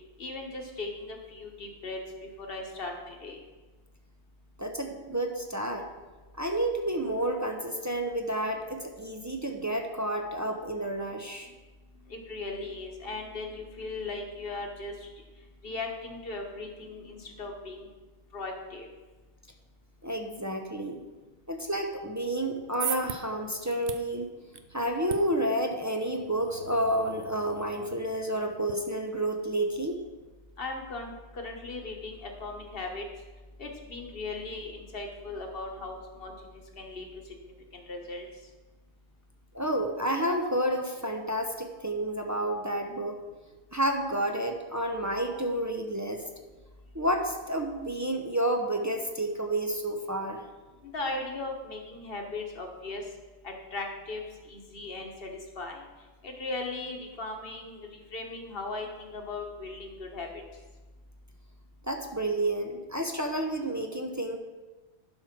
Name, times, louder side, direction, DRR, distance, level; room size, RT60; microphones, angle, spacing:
voice 1, 0.2-3.4 12.1-15.1 15.6-17.9 18.3-18.9 30.6-33.0 33.6-36.3 36.8-37.0 37.7-38.3 50.8-53.0 53.4-55.3 55.6-55.8 56.2-57.8 58.1-60.3, left 3 dB, 55° left, 2 dB, 1.5 m, -38 dB
voice 2, 4.6-5.9 6.4-11.5 20.0-21.0 21.5-24.3 24.7-30.0 39.5-43.2 43.7-46.2 46.9-50.4 61.8-64.4, right 1 dB, 20° right, 2 dB, 0.6 m, -30 dB
sound 1, 22.4-28.7, right 9 dB, 85° right, 1.0 m, -41 dB
11.5 x 4.8 x 6.0 m, 1.2 s
omnidirectional pair, 1.1 m